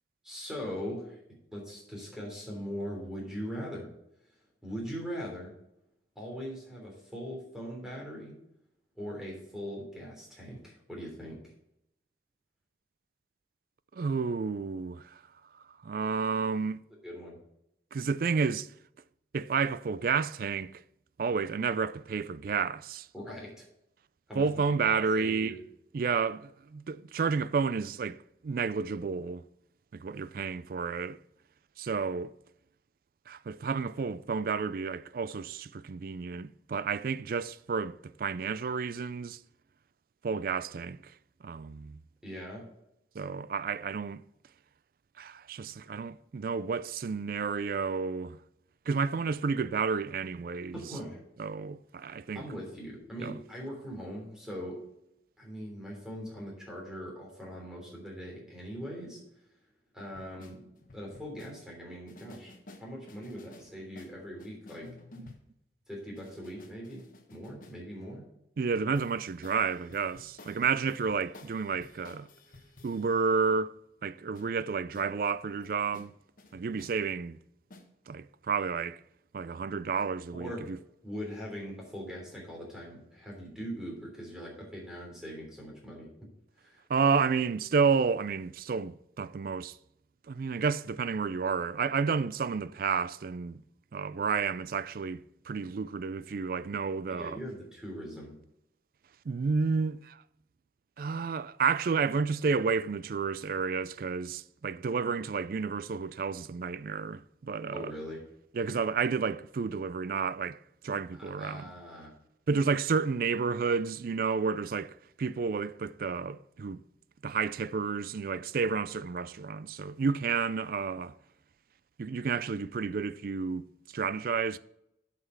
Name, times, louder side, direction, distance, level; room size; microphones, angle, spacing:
voice 1, 0.2-1.2 1.5-3.9 4.6-5.5 6.1-8.3 8.9-11.4 17.0-17.4 23.1-23.7 24.3-24.6 24.9-25.5 42.2-42.6 50.7-51.2 52.3-54.8 55.4-59.2 59.9-60.6 60.9-64.9 65.9-68.2 80.3-80.6 81.0-86.1 86.6-86.8 97.1-98.3 107.7-108.2 111.1-112.1, equal, 5° right, 3.4 m, -41 dB
voice 2, 13.9-15.2 15.8-16.8 17.9-18.7 19.3-20.8 21.2-23.1 24.3-25.6 25.9-29.4 29.9-31.2 31.8-32.3 33.3-39.4 40.2-41.1 41.4-42.0 43.1-44.2 45.2-48.4 48.9-50.8 51.4-52.4 53.2-53.4 65.2-65.3 68.6-72.3 72.8-73.8 74.0-76.1 76.5-77.4 78.1-79.0 79.3-80.8 86.9-89.8 90.3-93.6 93.9-97.4 99.3-100.2 101.0-107.9 108.5-111.7 112.5-116.8 117.2-121.1 122.0-123.7 123.9-124.6, right 5 dB, 55° right, 0.4 m, -31 dB
sound 1, 60.2-61.6 62.1-63.7 64.0-65.6 66.1-67.8 69.0-73.5 74.3-74.5 74.9-75.1 75.6-75.7 75.9-76.1 76.4-77.0 77.7-77.9, left 2 dB, 50° left, 1.2 m, -53 dB
8.0 x 5.9 x 5.8 m
head